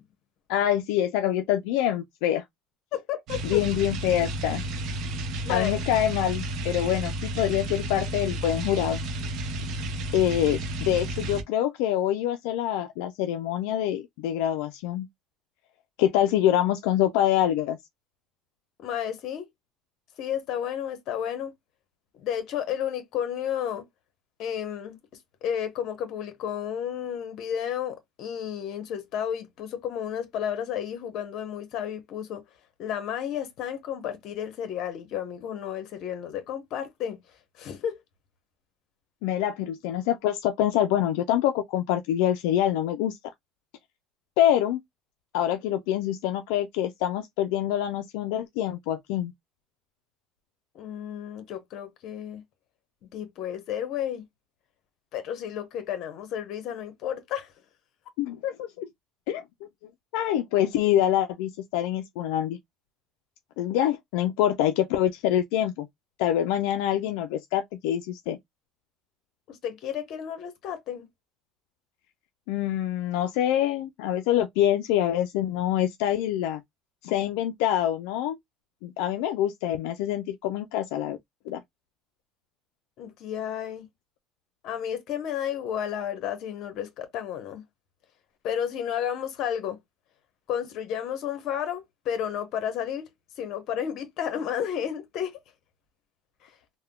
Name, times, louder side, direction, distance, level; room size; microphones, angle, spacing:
voice 1, 0.5-2.4 3.4-4.6 5.5-9.0 10.1-15.1 16.0-17.8 39.2-43.2 44.4-44.8 45.3-49.3 58.2-58.9 59.3-59.4 60.1-62.6 63.6-65.9 66.2-68.4 72.5-76.6 77.0-78.4 78.8-81.2 81.5-81.6, left 11 dB, 80° left, 0.4 m, -25 dB
voice 2, 2.9-3.6 5.4-5.7 18.8-19.5 20.2-21.5 22.2-23.8 24.4-25.0 25.4-32.4 32.8-37.2 37.6-38.0 50.7-52.4 53.1-54.2 55.1-57.5 69.5-71.1 83.0-83.9 84.6-87.6 88.4-89.8 90.5-93.0 93.4-95.4 96.4-96.5, left 9 dB, 50° left, 0.9 m, -32 dB
sound 1, 3.3-11.4, right 1 dB, 55° right, 0.6 m, -32 dB
3.5 x 2.1 x 2.2 m
cardioid pair, 150°, 0 cm